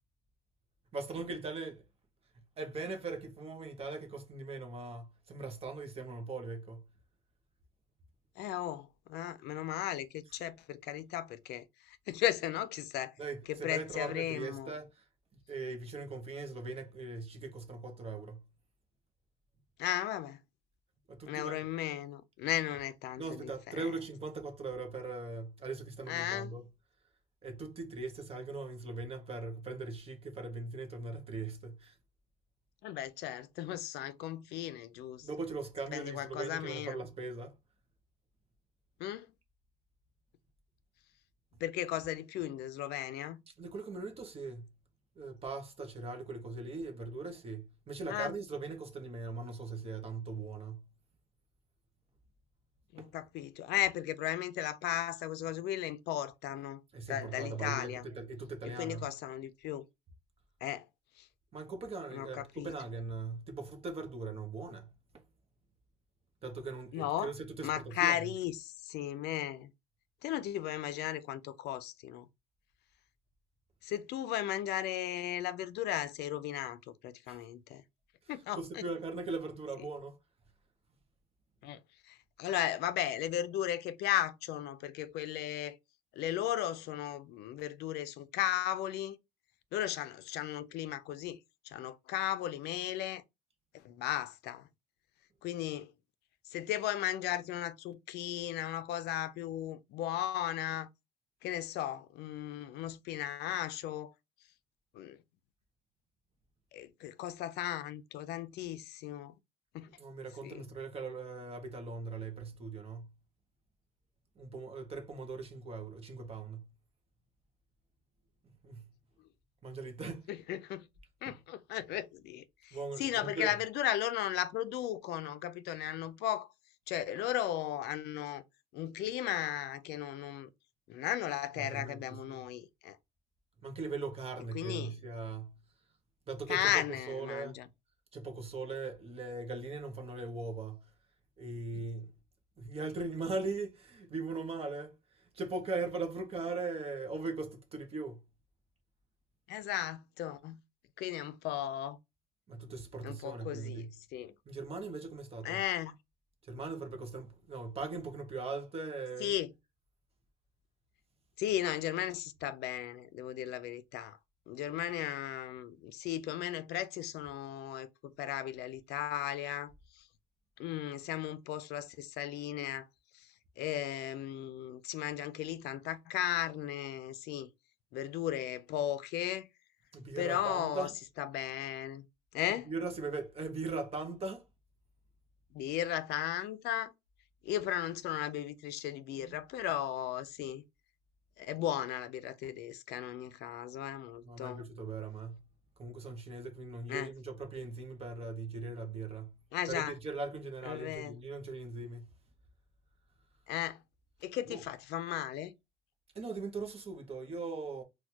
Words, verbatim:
Ma strano che l'Italia... È bene per chi fuma in Italia che costano di meno, ma sembra strano che sia un monopolio, ecco. Eh, oh, eh, meno male che c'è, per carità, perché cioè, se no chissà Dai, che se vai a prezzi trovarmi a avremmo. Trieste, eh, vicino ai confini in Slovenia, eh, sì che costano quattro euro. Ah, vabbè, Ma un tutti... euro in meno. Eh, non è No, tanta aspetta, differenza. tre virgola cinquanta quattro euro per... eh, adesso che stanno Eh? aumentando. E tutti Trieste salgono in Slovenia per prendere chic, fare benzina e tornare a Trieste. Vabbè, certo, ma sono al confine, Dopo c'è giusto. lo scambio Spendi di Slovenia qualcosa che viene a fare la meno. spesa. Mm? Perché costa di più in Slovenia? Da quello che mi hanno detto sì. Eh, pasta, cereali, quelle cose lì e verdure sì. Invece la carne Ah, in Slovenia costa di meno, ma non so se sia tanto buona. ho capito. Eh, perché probabilmente la pasta, queste cose qui le importano E si è da- importata, probabilmente dall'Italia tutta- è tutta e quindi italiana. costano di più. Eh, Ma in Copenaghen, ho eh, capito. Copenaghen, tipo frutta e verdure non buone. Dato che non, eh, credo sia No, tutta ma esportazione. carissime. Te non ti puoi immaginare quanto costino. Se tu vuoi mangiare la verdura sei rovinato praticamente. No, Costa più la carne che la verdura, sì. buono. Eh. Allora, vabbè, le verdure che piacciono, perché quelle, le loro sono mm, verdure, sono cavoli, loro hanno un clima così, hanno cavoli, mele e basta. Quindi, se te vuoi mangiarti una zucchina, una cosa più buona, che ne so, un- uno spinacio, mm, eh, che costa tanto, tantissimo. No, mi racconta mia Sì. sorella che eh, abita a Londra, lei per studio, no? Un pomo- eh, tre pomodori cinque euro, cinque pound. Mangiali te. Sì. Buono, Sì, no, perché la anche... verdura loro non la producono, capito? Ne hanno poco, cioè loro hanno un clima che non, non- non hanno la terra che Ovviamente abbiamo sì. noi, eh. Ma anche a livello E carne credo che quindi sia... Dato che c'è poco carne sole, mangiano. c'è poco sole, le galline non fanno le uova. E gli altri animali vivono male. C'è poca erba da brucare, ovvio costa tutto di più. Esatto, quindi è un po', Ma è tutta è un po' esportazione, quindi. così, sì. In Germania invece com'è stato? Eh, Germania dovrebbe costare un po'... No, paghe un pochino più alte. sì. Sì, no, in Germania si sta bene, devo dire la verità. In Germania, mm, sì, più o meno i prezzi sono equiparabili all'Italia, mm, siamo un po' sulla stessa linea, ehm, si mangia anche lì tanta carne, sì, verdure poche, Birra tanta. però si sta bene. Eh? Birra si beve... eh, birra tanta. Birra tanta. Io però non sono una bevitrice di birra, però sì, è buona la birra tedesca in ogni caso, è No, a me è molto. piaciuto bere a me. Comunque sono cinese, quindi non, io Eh, non ho proprio gli enzimi per digerire la birra. ah Per già, digerire l'alcol in è generale, io, non c'ho vero. gli io non c'ho gli enzimi. Eh, e che ti Boh. fa? Ti fa male? E no, divento rosso subito. Io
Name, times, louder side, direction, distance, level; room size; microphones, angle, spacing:
voice 1, 0.9-1.8 2.6-6.9 13.2-15.0 15.5-18.5 21.1-21.7 23.2-26.7 27.4-31.9 35.2-37.5 43.6-44.7 45.2-50.9 53.0-53.1 56.9-59.1 61.5-64.9 66.4-68.3 77.3-77.4 78.5-80.2 81.6-81.7 110.0-113.1 114.4-116.7 118.6-118.9 119.6-120.3 121.3-121.4 122.7-123.6 131.6-132.4 133.6-135.6 136.3-137.6 138.1-140.9 141.4-142.1 142.6-148.2 152.5-154.0 154.5-155.6 156.4-159.3 179.9-181.0 182.7-184.4 189.2-189.4 194.2-195.4 195.8-199.4 199.7-202.1 204.5-204.6 206.1-207.8, right 3 dB, 35° right, 0.9 m, -40 dB
voice 2, 8.4-13.1 13.5-14.7 19.8-20.4 21.3-23.5 26.1-26.5 32.8-35.3 35.9-37.0 39.0-39.3 41.6-43.4 48.1-48.3 52.9-56.8 57.1-58.0 58.8-59.8 60.6-60.8 62.1-62.7 66.9-67.3 67.6-69.7 70.2-72.3 73.8-77.8 78.3-78.6 81.6-81.8 82.1-85.8 86.1-89.2 89.7-91.4 91.7-93.2 93.8-94.6 95.4-95.9 96.5-100.9 101.4-104.1 104.9-105.2 106.7-109.3 109.7-109.9 110.4-110.5 120.3-120.9 121.2-126.5 126.9-128.4 128.7-130.5 130.9-133.0 134.5-135.0 136.5-137.7 149.5-150.6 151.0-152.0 153.0-153.8 154.1-154.3 155.4-155.9 159.2-159.5 161.4-164.2 164.5-169.7 170.6-172.9 173.6-177.5 177.9-179.5 180.2-180.9 181.2-182.0 182.3-182.7 185.5-186.9 187.4-190.6 191.4-194.6 196.9-197.1 199.5-199.9 200.7-201.1 203.5-203.8 204.2-205.5, left 12 dB, 75° left, 0.4 m, -36 dB
4.0 x 2.2 x 2.8 m
cardioid pair, 110°, 17 cm